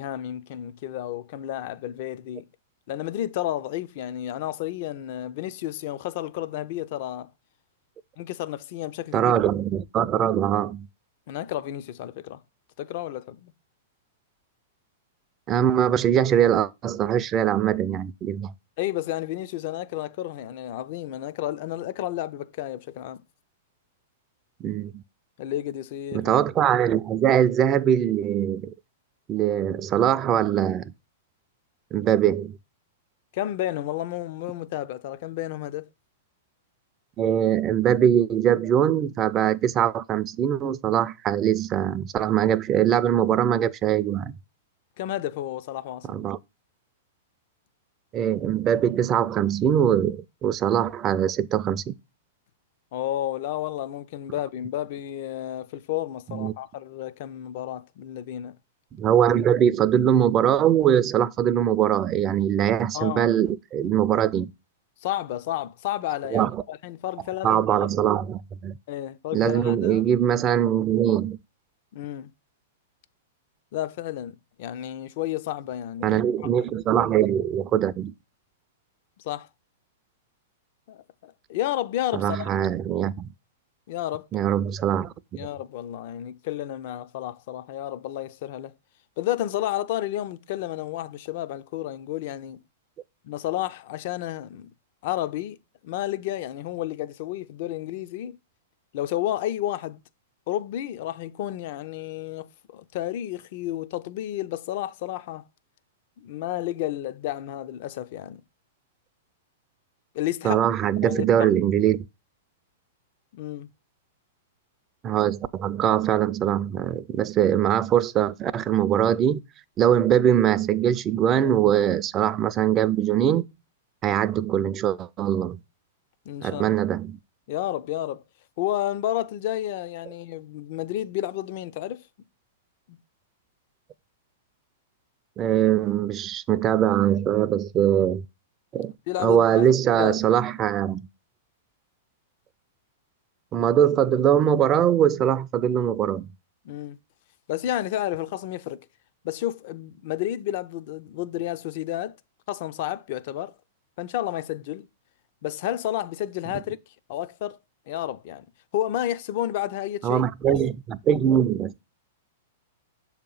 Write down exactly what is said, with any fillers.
هام يمكن كذا وكم لاعب الفيردي، لان مدريد ترى ضعيف يعني عناصريا. فينيسيوس يوم خسر الكرة الذهبية ترى انكسر نفسيا بشكل كبير. تراجع تراجع ها انا اكره فينيسيوس على فكرة، تكره ولا تحبه؟ انا ما بشجعش ريال اصلا، بحبش ريال عامة يعني في اليوم. اي بس يعني فينيسيوس انا اكره كره يعني عظيم. انا اكره انا اكره اللاعب البكاية بشكل عام، مم. اللي يقعد يصيح. متوقع الحذاء الذهبي ل- لصلاح ولا مبابي؟ كم بينهم والله مو مو متابع ترى، كم بينهم هدف؟ آه، مبابي جاب جون فبقى تسعة وخمسين، وصلاح لسه صلاح ما جابش، لعب المباراة ما جابش أي جون. كم هدف هو صلاح واصل؟ أربعة. آه، مبابي تسعة وخمسين و- وصلاح آه، ستة وخمسين. اوه لا والله ممكن مبابي مبابي آه، في الفورم الصراحة اخر كم مباراة بالذين. هو مبابي فاضل له مباراة وصلاح فاضل له مباراة، يعني اللي هيحسم بقى اه المباراة دي. صعبة صعب صعبة على يعني صعب الحين فرق ثلاث صعب على اهداف صلاح، ايه فرق ثلاث لازم اهداف يجيب مثلا جنيه. امم لا فعلا يعني شوية صعبة أنا يعني. نفسي صلاح ياخدها دي. صح. يا رب يا رب صلاح صلاح، آه، يا رب يا رب صلاح. يا رب والله يعني كلنا مع صلاح صراحة، يا رب الله ييسرها له. بالذات ان صلاح على طاري اليوم نتكلم انا وواحد من الشباب على الكورة، نقول يعني ان صلاح عشانه عربي ما لقى، يعني هو اللي قاعد يسويه في الدوري الانجليزي لو سواه اي واحد اوروبي راح يكون يعني ف- تاريخي وتطبيل، بس صلاح صراحة ما لقى الدعم هذا للاسف يعني اللي يستحق. صلاح هداف يعني الدوري يستحق. الإنجليزي، امم هو يستحقها فعلا صلاح. آه، بس معاه فرصة في آخر مباراة دي، لو امبابي ما سجلش جوان وصلاح مثلا جاب جونين هيعدي الكل إن شاء الله. ان شاء الله. أتمنى ده. يا رب يا رب. هو المباراة الجاية يعني مدريد بيلعب ضد مين تعرف؟ آه، مش متابع شوية بس. آه، بيلعب ضد هو أستون لسه فيلا. صلاح، آه، هما دول فاضل لهم مباراة وصلاح فاضل له مباراة. امم بس يعني تعرف الخصم يفرق. بس شوف مدريد بيلعب ضد ضد ريال سوسيداد، خصم صعب يعتبر، فإن شاء الله ما يسجل. بس هل صلاح بيسجل هاتريك أو أكثر؟ يا رب يعني هو ما يحسبون بعدها أي هو شيء محتاج بس. محتاج مين بس.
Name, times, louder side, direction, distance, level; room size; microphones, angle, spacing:
voice 1, 0.0-2.5 2.9-7.3 8.2-9.3 11.3-12.4 12.8-13.5 18.8-23.2 25.4-26.2 33.3-35.9 45.0-46.1 52.9-58.5 62.9-63.3 65.0-67.9 68.9-70.1 71.9-72.3 73.7-76.2 79.2-79.5 80.9-82.5 83.9-84.3 85.4-88.7 89.2-92.6 93.2-94.7 95.0-95.6 95.8-98.4 98.9-100.0 100.5-105.4 106.2-108.4 110.1-110.6 111.0-111.5 113.3-113.7 126.3-126.6 127.5-128.2 128.6-132.0 132.9-133.0 139.1-139.7 139.9-140.2 146.6-147.0 147.5-148.9 149.2-152.2 152.5-153.5 154.0-154.9 155.4-156.8 157.1-157.6 157.9-158.4 158.7-160.6, left 13 dB, 55° left, 0.4 m, -31 dB
voice 2, 9.1-10.9 15.5-18.5 24.6-25.0 26.1-28.7 29.3-30.9 31.9-32.6 37.2-44.4 46.1-46.4 48.1-51.9 56.3-56.5 58.9-64.5 66.3-66.6 67.4-68.8 69.3-71.4 76.0-78.1 82.1-83.3 84.3-85.1 110.4-112.0 115.0-119.4 119.8-123.4 124.0-125.6 126.4-127.2 135.4-138.2 138.7-138.9 139.2-141.1 143.5-146.3 160.0-161.7, right 10 dB, 25° right, 0.4 m, -22 dB
7.0 x 2.9 x 5.3 m
hypercardioid pair, 140°, 0 cm